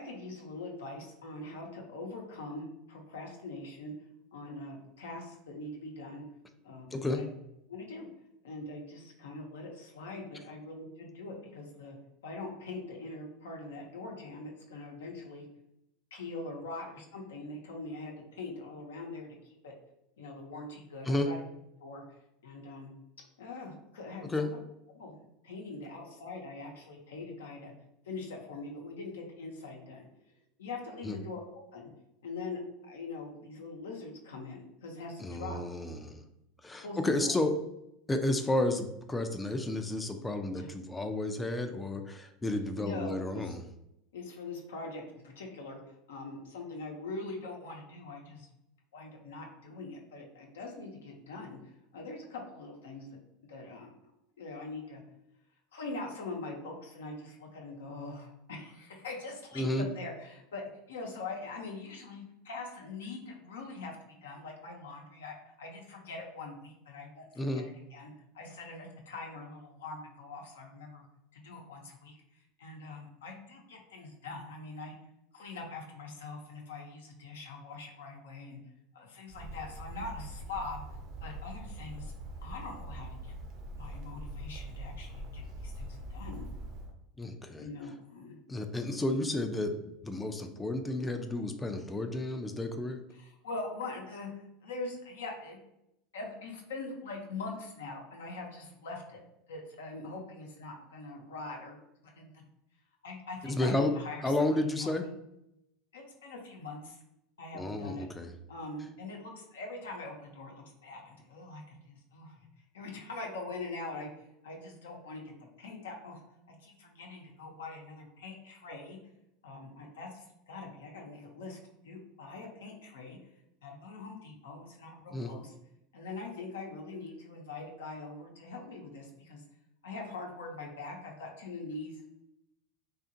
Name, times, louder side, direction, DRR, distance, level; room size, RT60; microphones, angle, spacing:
voice 1, 0.0-3.9 4.3-6.2 6.6-7.3 7.7-8.1 8.4-12.0 12.2-15.5 16.1-19.7 20.2-21.4 21.8-22.0 22.4-22.9 23.4-24.6 24.9-27.7 28.1-30.1 30.6-31.9 32.2-35.6 36.8-37.3 40.5-40.7 42.8-43.6 44.1-45.8 46.1-48.5 48.9-51.6 51.9-53.1 53.4-53.9 54.4-55.0 55.7-71.0 71.3-72.1 72.6-74.9 75.3-78.6 78.9-80.8 81.2-82.1 82.4-83.3 83.8-86.4 87.6-88.4 93.1-95.6 96.1-99.2 99.5-101.8 102.0-102.4 103.0-105.1 105.9-107.0 107.4-108.0 108.5-112.4 112.7-115.3 115.6-119.0 119.4-121.6 121.8-123.2 123.6-125.6 125.9-129.4 129.8-132.1, left 3 dB, 90° left, 1 dB, 0.6 m, -43 dB
voice 2, 35.2-36.2 36.6-37.5 38.1-43.6 59.6-59.9 67.4-67.6 87.2-87.7 88.5-89.7 90.0-93.0 103.5-103.9 104.2-105.0 107.5-108.3 125.1-125.3, left 2 dB, 15° left, 6 dB, 0.3 m, -31 dB
Bird, 79.3-86.9, right 1 dB, 55° right, 0.6 m, -43 dB
2.8 x 2.4 x 2.6 m, 0.83 s
hypercardioid pair, 100°, 0 cm